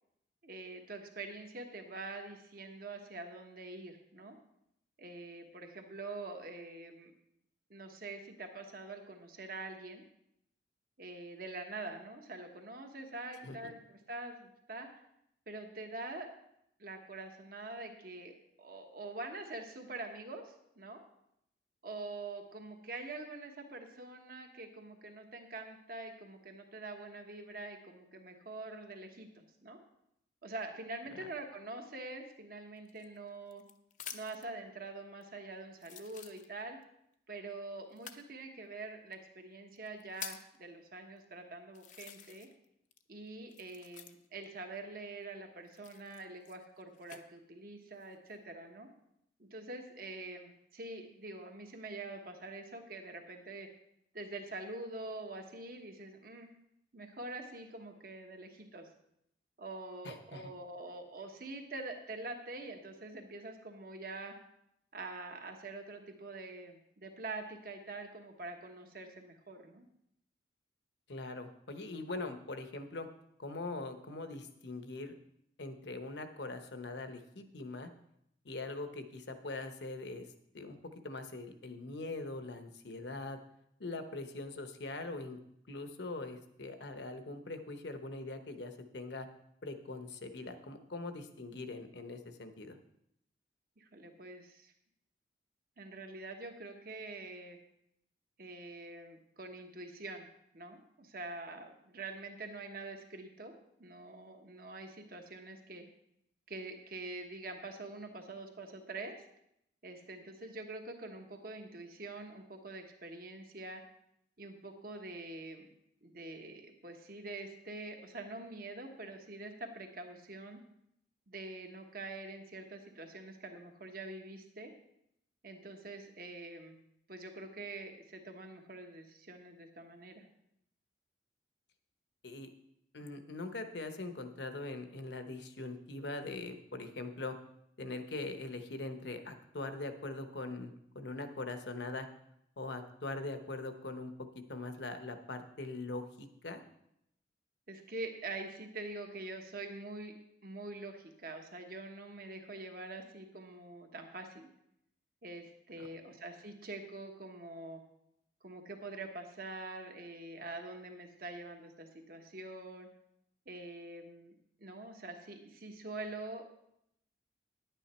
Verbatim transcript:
eh, tu experiencia te va diciendo hacia dónde ir, ¿no? Eh, por ejemplo, em, no sé si te ha pasado al conocer a alguien, eh, de la nada, ¿no? O sea, lo conoces, "Ay, ¿qué tal? ¿Cómo estás?", ta, pero te da la corazonada de que o o van a ser superamigos, ¿no? O como que hay algo en esa persona que como que no te encanta y como que no te da buena vibra y como que mejor de lejitos, ¿no? O sea, finalmente no Claro. la conoces, finalmente no no has adentrado más allá de un saludo y tal, pero mucho tiene que ver la experiencia ya de los años tratando gente y, em, el saber leer a la persona, el lenguaje corporal que utiliza, etcétera, ¿no? Entonces, em, sí, digo, a mí sí me ha llegado a pasar eso, que de repente, desde el saludo o así, dices: "Mm, mejor así como que de lejitos". O o o sí te da te late y entonces empiezas como ya a a hacer otro tipo de de plática y tal, como para conocerse mejor, ¿no? Claro. Oye, y bueno, por ejemplo, ¿cómo cómo distinguir entre una corazonada legítima y algo que quizá pueda ser, este, un poquito más el el miedo, la ansiedad, la presión social o incluso, este, a algún prejuicio, alguna idea que ya se tenga preconcebida? ¿Cómo cómo distinguir en en ese sentido? Híjole, pues, en realidad yo creo que, eh, con intuición, ¿no? O sea, realmente no hay nada escrito, no no hay situaciones que que que digan paso uno, paso dos, paso tres. Este, entonces, yo creo que con un poco de intuición, un poco de experiencia y un poco de de, pues sí, de este, o sea, no miedo, pero sí de esta precaución de no caer en ciertas situaciones que a lo mejor ya viviste. Entonces, em, pues yo creo que se toman mejores decisiones de esta manera. Y, mm, ¿nunca te has encontrado en en la disyuntiva de, por ejemplo, tener que elegir entre actuar de acuerdo con con una corazonada o actuar de acuerdo con un poquito más la la parte lógica? Es que ahí sí te digo que yo soy muy, muy lógica, o sea, yo no me dejo llevar así como tan fácil. Este, o Okey. sea, sí checo como como qué podría pasar, eh, a dónde me está llevando esta situación, em, ¿no? O sea, sí sí suelo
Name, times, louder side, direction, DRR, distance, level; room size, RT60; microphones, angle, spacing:
voice 1, 0.4-4.3 5.0-7.1 7.7-10.0 11.0-13.8 14.1-14.9 15.5-16.3 16.8-18.3 18.6-21.0 21.8-29.8 30.4-33.6 34.1-36.8 37.3-42.5 43.1-48.9 49.4-53.7 54.1-56.5 56.9-58.9 59.6-64.4 64.9-69.9 93.8-94.7 95.8-97.6 98.4-100.3 100.5-103.5 103.8-105.9 106.5-109.1 109.8-113.8 114.4-115.7 116.0-120.6 121.3-124.7 125.4-126.8 127.1-130.3 147.7-150.1 150.4-154.5 155.2-157.8 158.4-162.9 163.5-166.4, right 2 dB, 50° right, 4 dB, 1.2 m, -45 dB
sound 1, 32.8-34.5 35.2-35.3 35.8-36.8 37.9-38.3 39.1-39.2 39.8-40.6 41.2-41.3 41.7-42.6 42.9-44.4 45.7-47.2 47.9-48.4, left 9 dB, 45° left, 0.6 m, -49 dB
voice 2, 60.0-60.5 71.1-73.1 73.4-75.1 75.6-77.9 78.4-80.3 80.5-83.4 83.8-85.4 85.7-89.3 89.6-92.8 132.2-132.5 132.9-137.4 137.8-142.1 142.6-146.6 155.8-155.9, left 2 dB, 70° left, 8 dB, 1.0 m, -42 dB
10.5 x 9.0 x 4.3 m, 0.76 s
head